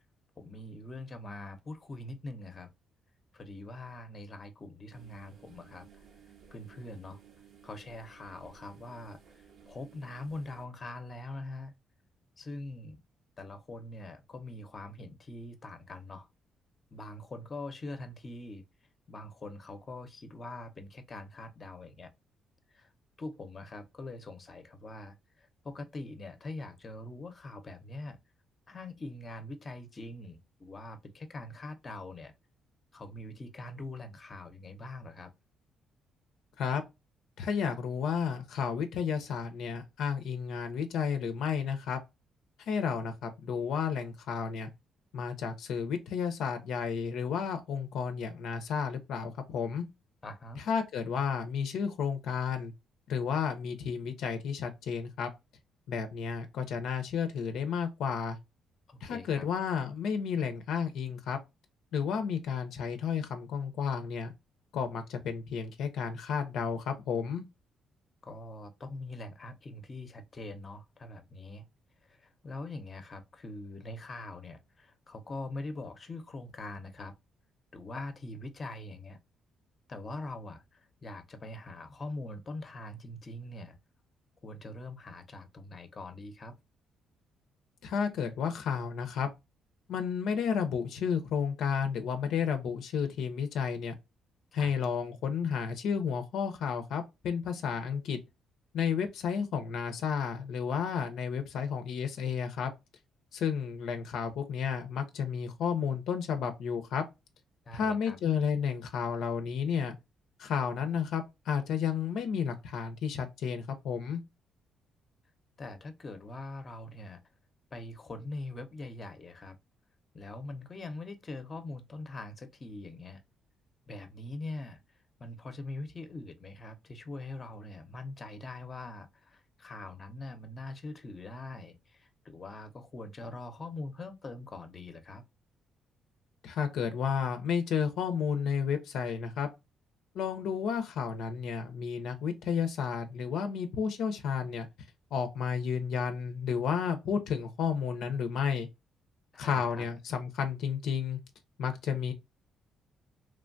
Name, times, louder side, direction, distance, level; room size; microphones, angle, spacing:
voice 1, 0.4-2.7 3.3-5.9 6.5-7.2 7.6-11.7 12.4-13.0 13.4-16.3 16.9-18.6 19.1-22.1 22.7-22.9 23.2-28.2 28.7-32.3 32.9-35.3 50.2-50.6 58.9-59.5 68.2-71.7 72.0-77.1 77.7-79.2 79.9-83.8 84.4-86.6 94.6-94.7 107.7-108.2 115.6-117.2 117.7-119.6 120.1-123.2 123.9-124.8 125.2-135.3 149.3-149.9, left 2 dB, 35° left, 0.6 m, -43 dB
sound 1, 4.9-10.7, right 7 dB, 60° right, 0.7 m, -57 dB
voice 2, 37.4-42.0 42.6-44.7 45.1-49.9 50.7-52.7 53.1-55.3 55.9-58.4 59.0-61.4 61.9-64.3 64.7-67.4 87.8-89.3 89.9-94.0 94.5-98.2 98.7-102.7 103.3-107.0 107.7-109.9 110.4-114.2 136.4-139.5 140.1-144.7 145.1-148.7 149.4-151.2 151.6-152.1, left 7 dB, 80° left, 0.4 m, -32 dB
3.1 x 2.2 x 2.5 m
cardioid pair, 90°, 0 cm